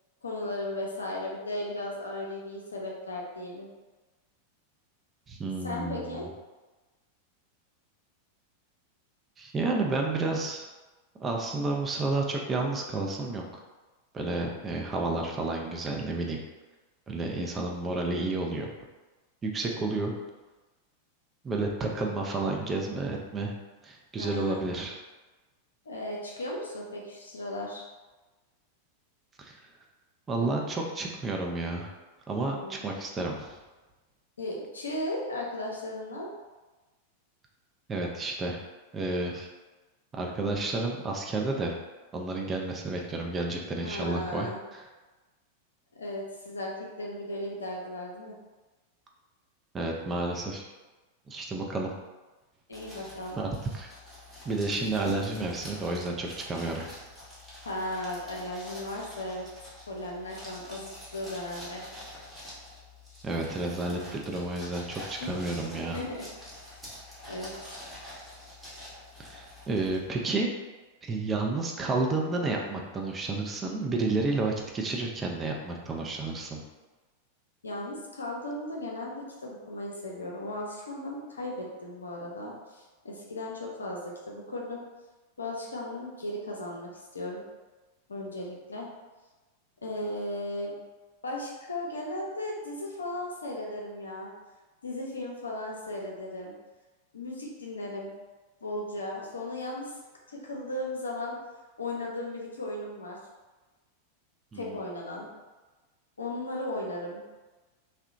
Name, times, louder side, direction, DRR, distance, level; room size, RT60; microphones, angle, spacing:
voice 1, 0.2-3.7 5.6-6.3 14.5-14.6 19.6-19.9 24.2-24.6 25.8-27.8 32.6-33.0 34.4-36.3 43.8-44.6 45.9-48.3 52.7-53.4 55.0-55.1 57.6-59.5 59.9-61.8 65.2-65.4 65.9-66.8 67.3-67.8 77.6-84.8 85.4-87.4 88.1-88.9 89.8-90.7 91.2-94.3 94.8-96.5 97.1-98.1 98.6-100.0 100.3-101.4 101.8-103.2 104.5-105.3 106.2-107.2, left 1 dB, 80° left, -2 dB, 0.5 m, -36 dB
voice 2, 5.3-6.3 9.4-10.7 11.2-13.6 14.1-16.4 17.1-18.7 19.4-20.1 21.4-23.5 23.8-25.0 29.4-29.6 30.3-31.9 32.3-33.6 37.9-38.6 38.9-39.5 40.1-41.7 42.1-44.8 49.7-50.6 51.3-51.9 53.4-53.9 54.5-56.8 63.2-66.0 69.2-70.5 71.0-76.6 104.5-104.8, right 3 dB, 20° right, 0 dB, 0.4 m, -31 dB
sound 1, 52.7-70.2, left 1 dB, 5° right, 0.9 m, -46 dB
2.7 x 2.1 x 2.5 m, 1.2 s
figure-of-eight pair, 90°, 0 cm